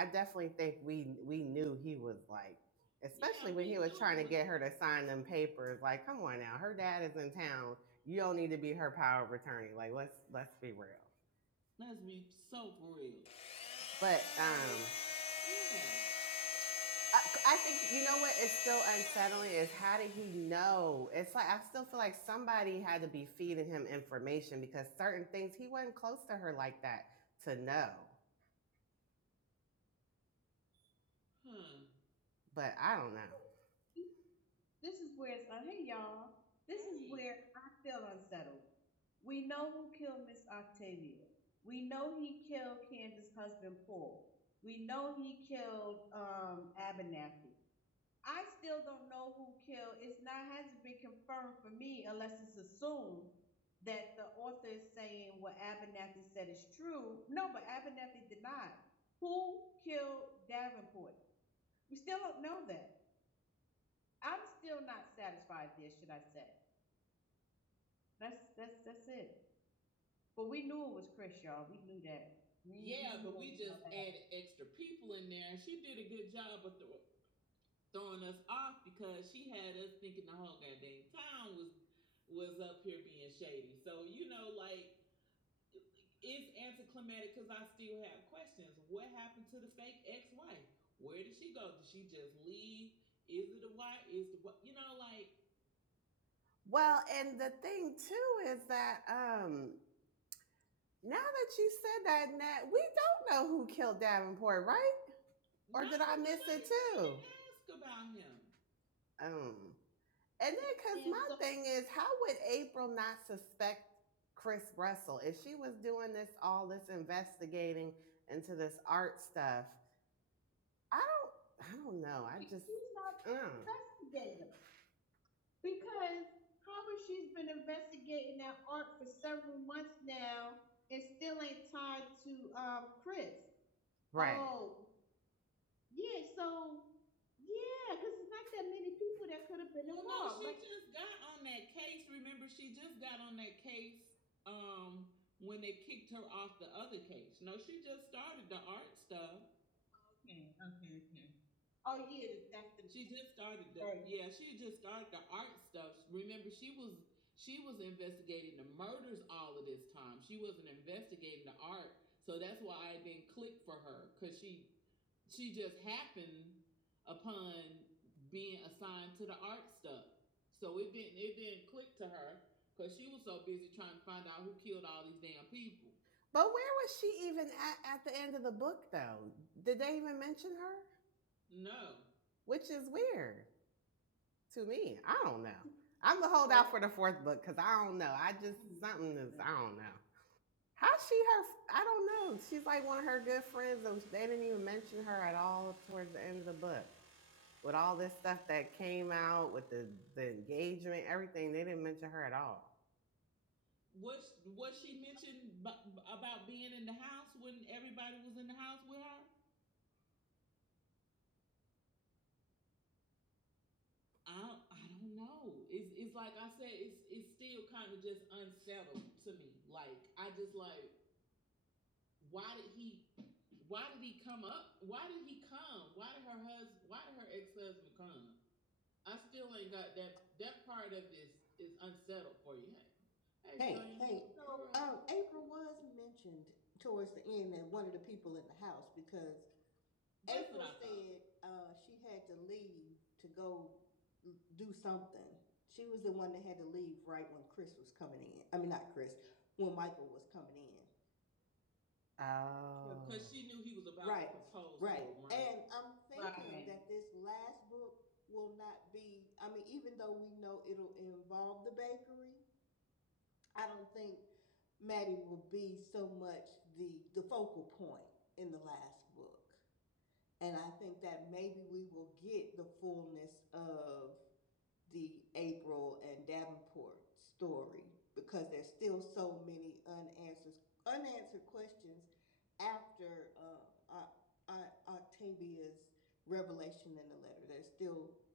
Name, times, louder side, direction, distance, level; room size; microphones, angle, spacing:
voice 1, 0.0-2.5 3.0-7.8 8.1-11.0 14.0-14.9 17.1-27.0 27.4-28.1 32.6-33.3 96.7-99.7 101.0-105.0 105.7-107.2 109.2-109.7 110.4-113.8 114.4-117.9 118.3-119.7 120.9-121.3 121.6-122.6 123.3-123.7 134.1-134.4 176.3-180.8 182.5-183.4 184.6-185.6 186.0-188.5 188.8-190.0 190.8-196.9 197.6-202.6 252.2-253.1, right 7 dB, 45° right, 0.4 m, -38 dB
voice 2, 3.1-4.4 7.4-7.5 11.8-13.3 14.3-14.9 15.4-16.1 31.4-31.9 36.7-37.2 72.8-77.0 77.9-84.9 85.7-90.7 91.0-92.9 93.3-95.3 105.7-108.5 139.8-144.1 144.5-145.1 145.4-149.5 152.9-157.1 157.4-162.0 162.2-164.7 165.3-166.6 167.0-170.1 170.5-172.4 172.8-176.0 181.5-182.1 203.9-209.3 214.3-221.0 222.2-228.4 229.0-232.9 233.4-234.1 234.5-234.8 240.2-241.0 253.0-254.1 254.5-255.5, right 3 dB, 25° right, 0.7 m, -52 dB
sound 1, 13.3-20.6, left 8 dB, 30° left, 0.4 m, -41 dB
voice 3, 34.8-36.3 36.7-38.6 39.2-41.3 41.6-44.2 44.6-47.5 48.2-53.3 53.8-58.8 59.2-61.1 61.9-62.9 64.2-66.5 68.2-69.3 70.4-72.3 72.6-73.9 110.9-111.4 122.3-123.2 123.5-124.5 125.6-126.3 126.6-130.6 130.9-133.4 134.2-134.7 135.9-136.8 137.4-140.5 150.0-151.3 151.8-152.9 153.8-154.0 186.4-186.7 188.6-189.5 234.4-234.6 252.8-253.0 256.2-256.7, left 2 dB, 10° left, 0.9 m, -48 dB
sound 2, 192.1-200.8, right 2 dB, 65° right, 1.7 m, -64 dB
voice 4, 233.6-234.2 234.7-236.5 236.7-239.4 240.3-243.7 244.2-245.4 245.7-250.9 254.0-254.3 254.8-257.9 258.3-262.4 263.5-264.2 264.8-268.1 268.4-269.4 270.4-274.2 274.9-280.6 280.9-282.0 282.6-284.1 284.5-285.8 286.3-288.1, left 4 dB, 75° left, 0.6 m, -47 dB
10.5 x 5.3 x 6.7 m
head